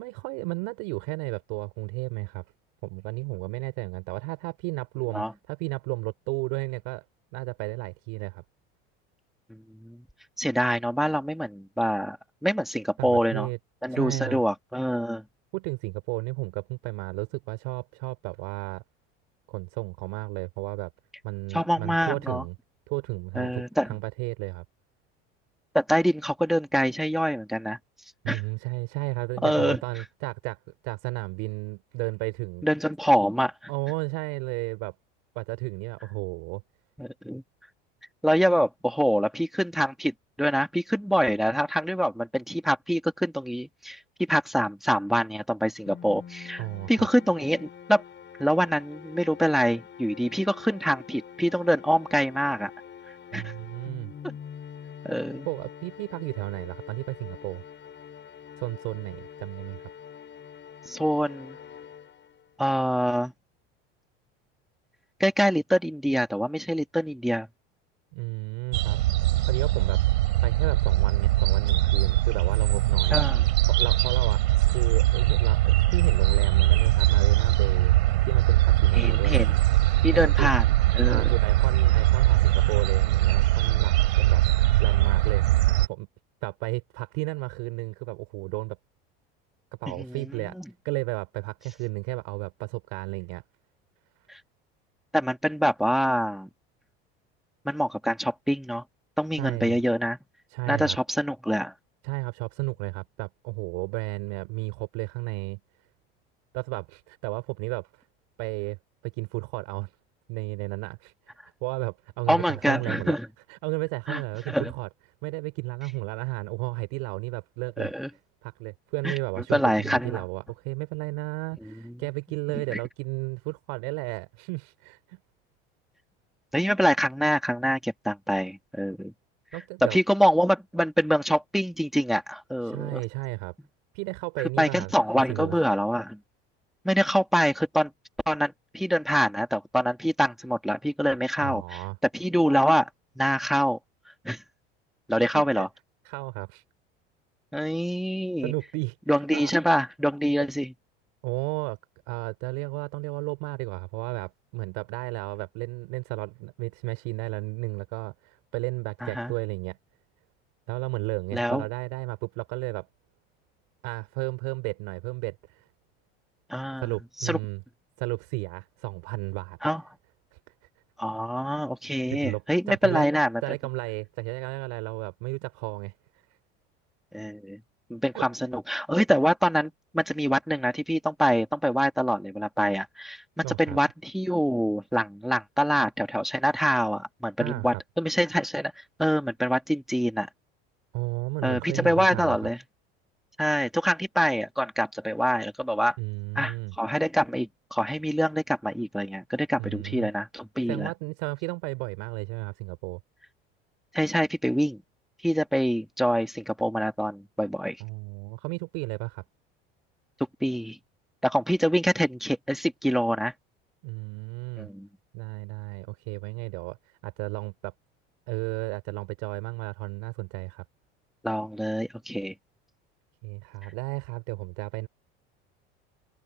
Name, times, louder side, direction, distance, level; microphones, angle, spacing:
voice 1, 0.0-2.4 2.8-7.0 7.3-8.4 13.0-13.6 13.9-14.4 15.5-18.8 19.5-20.9 21.2-22.6 22.9-23.6 23.9-24.6 28.2-30.6 30.8-32.7 33.7-34.9 35.4-36.6 46.6-47.1 53.3-54.1 55.5-57.6 58.6-59.9 68.1-69.0 69.5-70.0 70.4-73.2 73.6-77.9 78.2-79.5 80.1-80.5 81.1-84.4 84.8-86.1 86.4-88.8 89.8-90.6 90.8-93.4 99.4-99.8 100.5-101.0 102.0-105.6 106.5-107.9 108.4-108.8 109.0-109.9 110.3-111.1 111.6-113.1 113.5-114.9 115.2-117.9 118.4-125.2 129.5-130.0 132.6-133.6 133.9-134.9 135.3-135.6 141.4-142.0 145.3-145.7 146.1-146.6 148.4-149.5 151.2-151.8 152.1-159.8 160.7-162.9 163.8-165.6 166.8-167.6 168.0-169.6 172.1-173.1 173.4-175.9 178.1-178.3 183.4-183.8 187.4-187.8 190.9-192.4 196.0-196.8 199.6-200.1 200.7-203.0 207.8-209.2 213.8-214.7 215.1-216.8 217.0-217.7 218.3-220.6 223.2-224.9, right 33 dB, 70° right, 5.5 m, -33 dB
voice 2, 9.5-10.0 10.4-12.2 12.4-13.5 13.8-15.2 21.5-22.4 23.3-24.0 25.7-27.8 28.3-28.4 29.4-29.8 32.6-33.5 37.0-37.4 38.2-44.0 44.3-48.0 48.4-52.7 53.3-53.5 54.2-54.3 55.0-55.5 60.9-61.6 62.6-63.3 65.2-67.5 73.1-73.4 78.9-79.5 80.0-80.6 80.9-81.3 90.0-90.7 94.3-94.4 95.1-96.5 97.6-98.8 99.2-100.2 100.7-101.7 112.3-113.3 114.1-114.2 114.5-114.7 117.8-118.1 119.0-119.1 119.5-120.2 121.8-122.0 122.7-122.8 126.5-129.1 129.5-129.6 129.9-133.0 134.6-136.2 136.8-137.9 138.3-141.8 142.1-142.9 143.2-143.8 144.2-144.4 145.1-145.7 147.5-148.5 149.1-150.7 159.0-159.3 161.3-161.6 166.5-166.9 167.2-167.4 169.6-169.8 171.0-173.4 177.1-177.6 177.9-190.3 191.4-192.6 193.4-196.0 196.3-200.9 203.9-204.8 205.2-207.8 210.4-210.8 211.2-213.3 214.6-214.9 221.2-222.3, equal, ahead, 3.3 m, -25 dB
sound 1, 45.9-62.6, left 8 dB, 35° left, 7.3 m, -45 dB
sound 2, 68.7-85.9, right 16 dB, 85° right, 4.2 m, -21 dB
hypercardioid pair, 85°, 32 cm